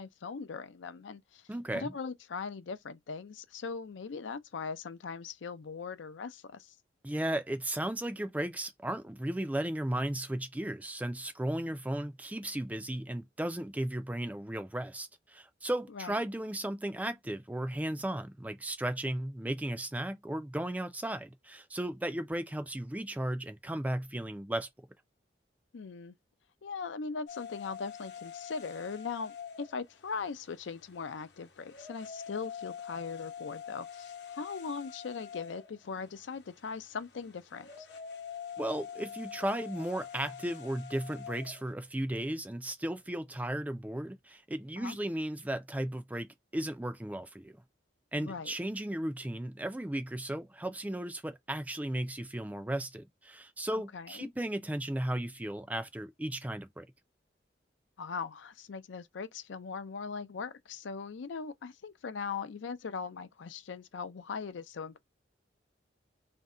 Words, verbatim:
my phone during them, and I Okay. don't really try any different things, so maybe that's why I sometimes feel bored or restless. Yeah, it sounds like your breaks aren't really letting your mind switch gears, since scrolling your phone keeps you busy and doesn't give your brain a real rest. So try Right. doing something active or hands on, like stretching, making a snack, or going outside, so that your break helps you recharge and come back feeling less bored. Hmm. Yeah, I mean, that's something I'll definitely consider. Now, if I try switching to more active breaks and I still feel tired or bored, though, how long should I give it before I decide to try something different? Well, if you try more active or different breaks for a few days and still feel tired or bored, it Uh-huh. usually means that type of break isn't working well for you. And Right. changing your routine every week or so helps you notice what actually makes you feel more rested. So Okay. keep paying attention to how you feel after each kind of break. Wow, it's making those breaks feel more and more like work. So, you know, I think for now you've answered all of my questions about why it is so important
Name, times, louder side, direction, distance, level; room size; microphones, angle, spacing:
voice 1, 0.0-6.7 11.5-11.7 15.9-16.1 25.7-26.2 26.6-37.9 44.8-44.9 48.2-48.5 53.9-54.3 58.0-65.0, left 5 dB, 90° left, 0.5 m, -40 dB
voice 2, 1.5-1.9 7.0-24.7 38.6-47.6 48.1-56.9, right 1 dB, 10° right, 0.3 m, -35 dB
sound 1, 27.3-41.7, left 7 dB, 65° left, 0.9 m, -46 dB
2.6 x 2.1 x 3.6 m
head